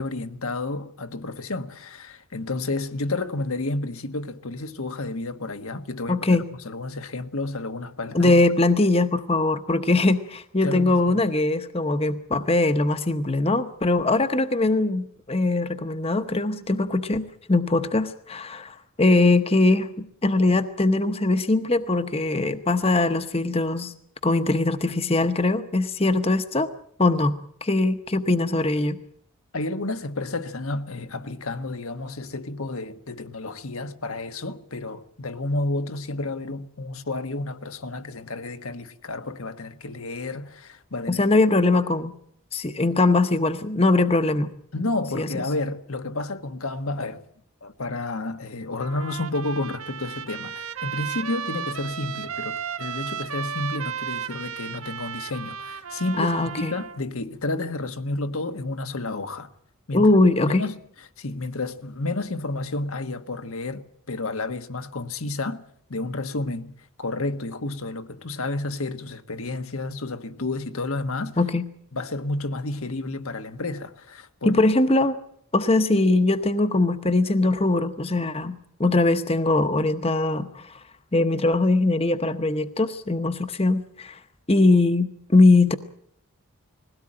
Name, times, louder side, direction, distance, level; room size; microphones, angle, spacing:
voice 1, 0.0-8.3 10.6-11.2 29.5-41.2 44.7-47.2 47.6-56.3 56.7-59.5 59.9-60.1 60.4-65.6 65.9-71.4 71.9-74.6, left 2 dB, 85° left, 1.4 m, -31 dB
voice 2, 6.1-6.5 8.1-23.9 24.2-26.7 27.0-27.4 27.6-29.0 41.1-42.1 42.5-44.5 45.1-45.3 56.2-56.7 59.9-60.6 71.4-71.6 74.4-75.2 75.5-80.8 81.1-84.2 84.5-85.8, left 2 dB, 25° left, 0.9 m, -21 dB
Trumpet, 48.8-57.0, right 7 dB, 85° right, 1.2 m, -34 dB
21.0 x 17.0 x 8.7 m
head